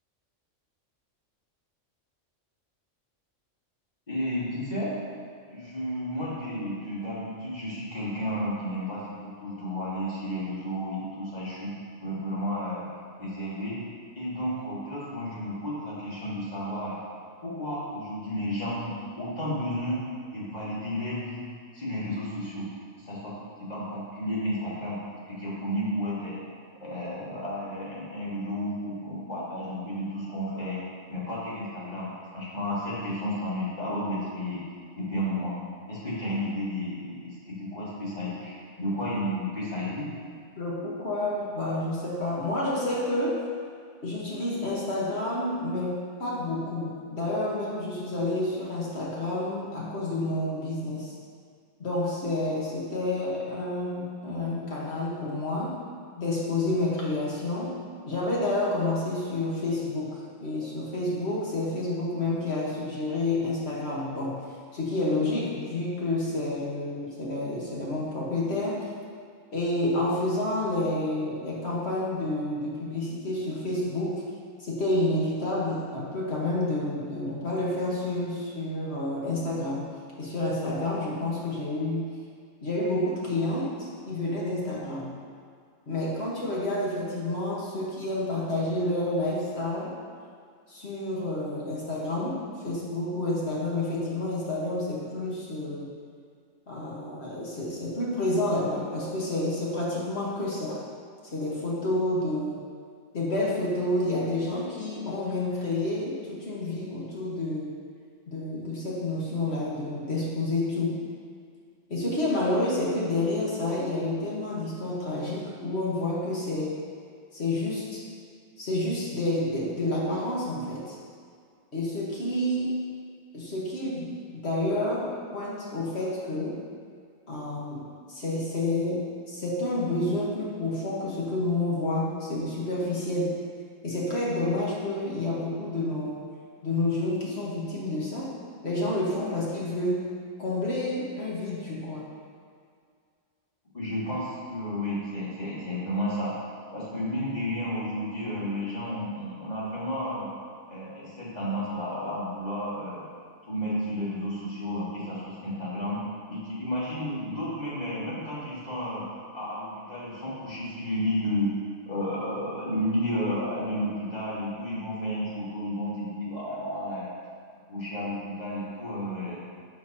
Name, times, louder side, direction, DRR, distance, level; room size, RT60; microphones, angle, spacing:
voice 1, 4.1-4.9 5.5-11.7 12.0-12.8 13.2-13.8 14.2-17.0 17.4-20.0 20.3-21.4 21.7-22.7 23.0-23.3 23.6-25.0 25.3-26.4 26.8-30.8 31.1-34.6 35.0-35.5 35.9-40.1 143.7-146.3 146.7-150.3 150.7-153.0 153.5-156.0 156.3-159.0 159.3-161.5 161.9-167.1 167.7-169.4, equal, 35° left, -8 dB, 1.9 m, -32 dB
voice 2, 40.5-43.4 44.0-51.1 51.8-55.8 56.2-57.8 58.1-64.4 64.7-68.9 69.5-74.2 74.6-79.9 80.2-82.1 82.6-85.1 85.9-90.0 90.7-95.9 96.7-100.8 101.3-102.6 103.1-107.7 108.3-111.0 111.9-116.7 117.3-118.0 118.6-121.0 121.7-122.8 123.3-124.1 124.4-126.6 127.3-133.3 133.8-136.2 136.6-138.3 138.6-140.1 140.4-142.0, left 2 dB, 60° left, -6 dB, 1.5 m, -29 dB
12.0 x 4.5 x 2.8 m, 2.2 s
omnidirectional pair, 1.3 m